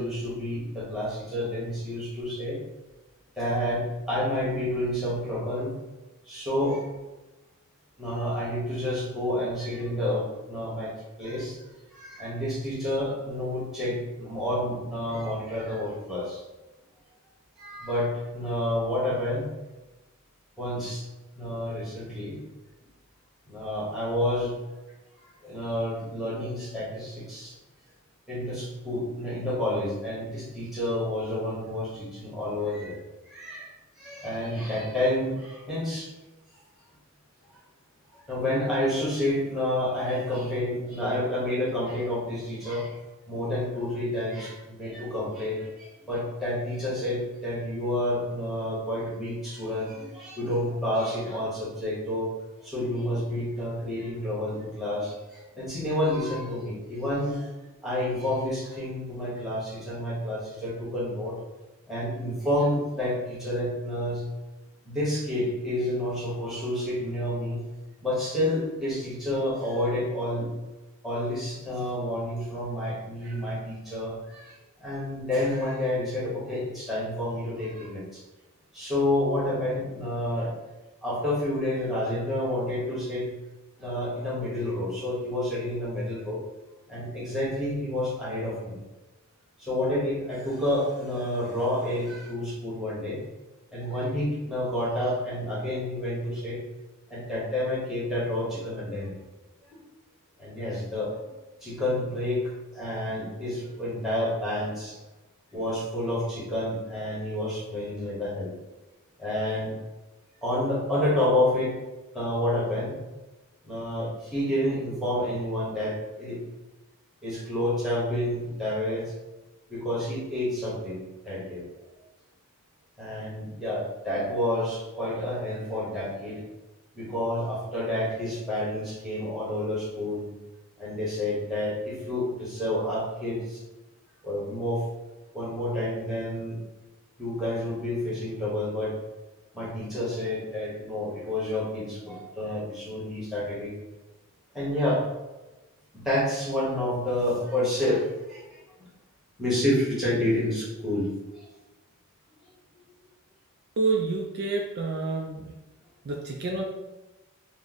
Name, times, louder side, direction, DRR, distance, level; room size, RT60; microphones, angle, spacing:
voice 1, 0.0-2.6 3.4-5.8 6.3-6.9 8.0-11.6 11.9-16.4 17.6-19.5 20.6-21.0 21.4-22.4 23.5-24.5 25.4-27.5 28.3-33.0 33.3-33.7 34.0-36.1 38.3-42.9 43.3-52.3 52.6-61.4 61.9-64.2 64.8-67.6 68.0-70.5 71.0-78.2 78.7-80.5 81.0-83.3 83.8-86.4 86.9-88.8 89.6-93.2 93.7-96.6 97.1-99.1 100.4-101.1 101.6-105.0 105.5-108.5 109.2-109.7 110.4-111.7 112.1-113.0 113.6-116.4 117.2-119.1 119.7-121.6 123.0-126.4 126.9-130.3 130.8-133.6 134.2-134.8 135.3-136.6 137.2-138.9 139.5-143.7 144.5-145.1 145.9-148.6 149.4-151.1 151.3-151.5, left 1 dB, ahead, -8 dB, 1.1 m, -29 dB
voice 2, 153.8-155.5 156.0-156.6, right 3 dB, 50° right, 0 dB, 0.4 m, -28 dB
3.1 x 2.1 x 3.9 m, 1.1 s
head